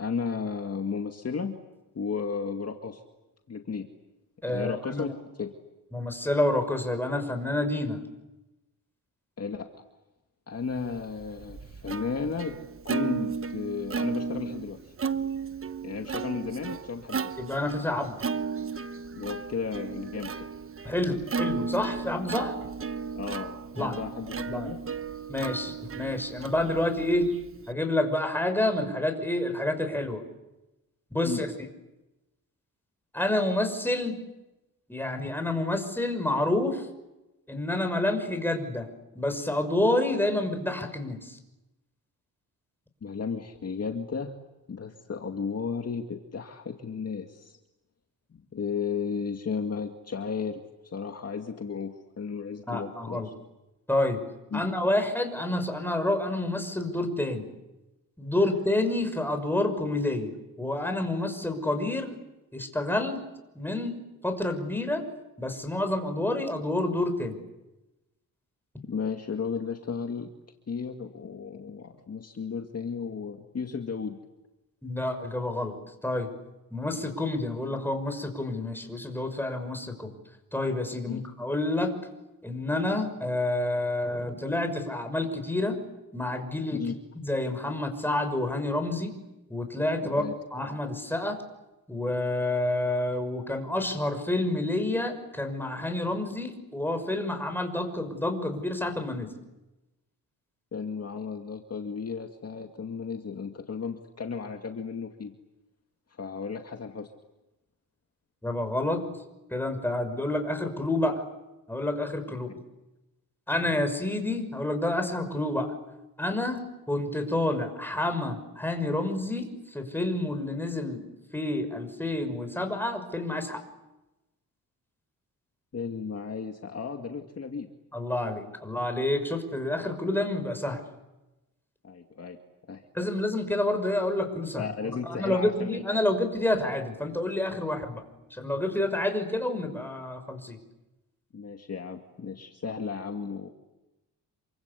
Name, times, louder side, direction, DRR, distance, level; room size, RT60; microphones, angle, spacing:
voice 1, 0.0-1.6 1.9-3.0 3.5-3.9 4.5-5.1 5.4-5.5 9.4-9.7 10.5-12.6 12.8-14.9 15.8-17.3 19.1-20.5 23.1-24.8 31.2-31.4 43.0-44.3 44.7-47.6 48.5-50.6 50.9-53.3 54.5-54.7 68.9-70.3 70.7-74.2 81.1-81.2 86.7-87.0 90.0-90.3 100.7-105.3 106.2-107.1 125.7-127.7 131.8-132.4 132.7-132.8 134.6-136.0 141.3-143.5, left 5 dB, 45° left, 4 dB, 2.2 m, -34 dB
voice 2, 4.4-5.1 5.9-8.0 17.4-18.3 20.8-22.5 23.7-24.0 24.5-24.7 25.3-27.3 27.7-30.2 31.1-31.5 33.1-34.2 34.9-36.9 37.5-38.9 39.1-41.4 52.7-53.3 53.9-54.2 54.5-57.5 58.2-60.3 60.6-62.2 62.5-63.2 63.5-64.0 64.2-65.0 65.4-67.4 74.8-75.8 76.0-76.3 76.7-80.1 80.5-81.9 82.4-85.8 86.1-86.9 87.2-89.1 89.5-91.4 91.9-99.4 108.4-109.0 109.5-111.2 111.7-112.5 113.5-115.7 116.2-116.6 116.9-123.6 127.9-130.8 132.9-134.7 135.1-138.0 138.3-140.6, left 1 dB, 5° left, 6 dB, 6.1 m, -28 dB
Plucked string instrument, 11.0-27.7, right 5 dB, 35° right, 1.2 m, -35 dB
28.0 x 25.5 x 8.3 m, 0.99 s
cardioid pair, 100°, 36 cm